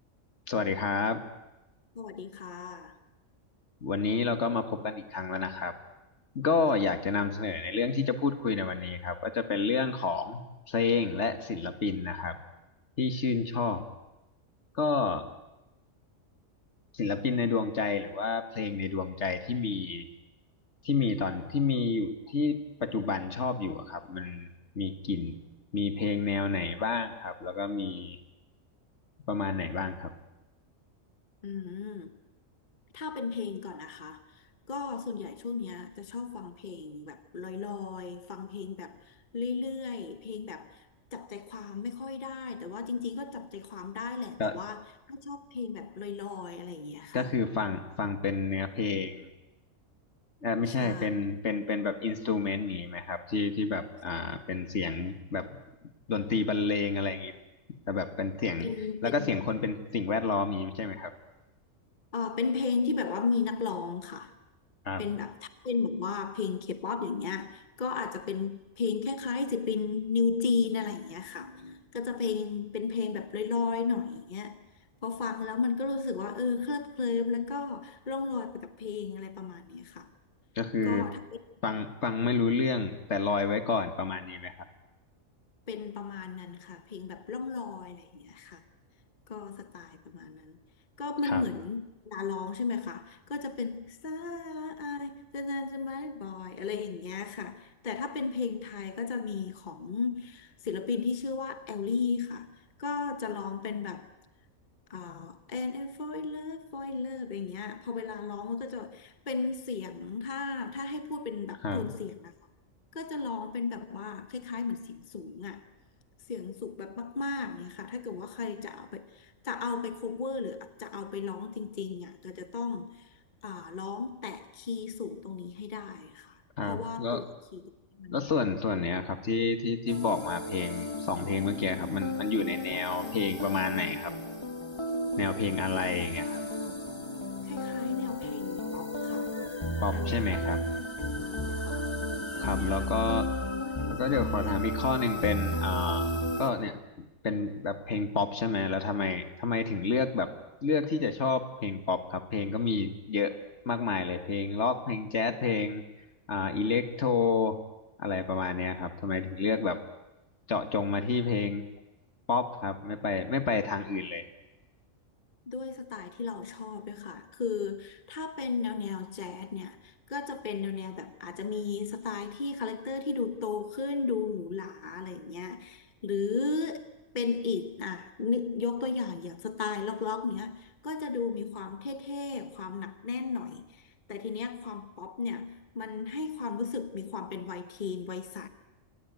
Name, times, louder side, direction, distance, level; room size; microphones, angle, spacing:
voice 1, 0.5-1.2 3.8-5.8 6.4-10.4 10.7-12.4 13.0-13.9 14.8-15.3 16.9-20.1 20.8-25.4 25.7-28.2 29.3-30.1 44.4-44.5 47.1-49.3 50.4-55.6 56.1-57.3 57.9-58.7 59.0-61.1 64.9-65.0 80.6-81.0 81.6-84.7 91.3-91.4 111.6-111.9 126.6-127.2 128.1-134.1 135.2-136.4 139.8-140.6 142.4-143.3 143.9-146.1 146.4-150.3 150.6-153.4 153.7-155.8 156.3-157.6 158.0-159.8 160.5-161.6 162.3-164.3, left 5 dB, 60° left, 1.8 m, -30 dB
voice 2, 1.9-3.0 31.4-32.1 32.9-40.9 41.1-47.3 50.7-51.1 58.6-59.3 62.1-64.3 65.0-80.1 80.8-81.4 85.7-88.6 89.3-90.6 91.0-104.1 104.9-112.3 112.9-115.7 116.3-126.4 126.7-127.7 128.0-128.3 136.0-136.1 137.4-139.3 139.9-140.4 141.2-141.9 142.4-142.9 144.1-144.5 165.5-176.9 177.1-188.5, left 5 dB, 40° left, 1.1 m, -34 dB
sound 1, 129.9-146.5, left 1 dB, 20° left, 1.5 m, -33 dB
26.5 x 18.5 x 9.3 m
omnidirectional pair, 1.4 m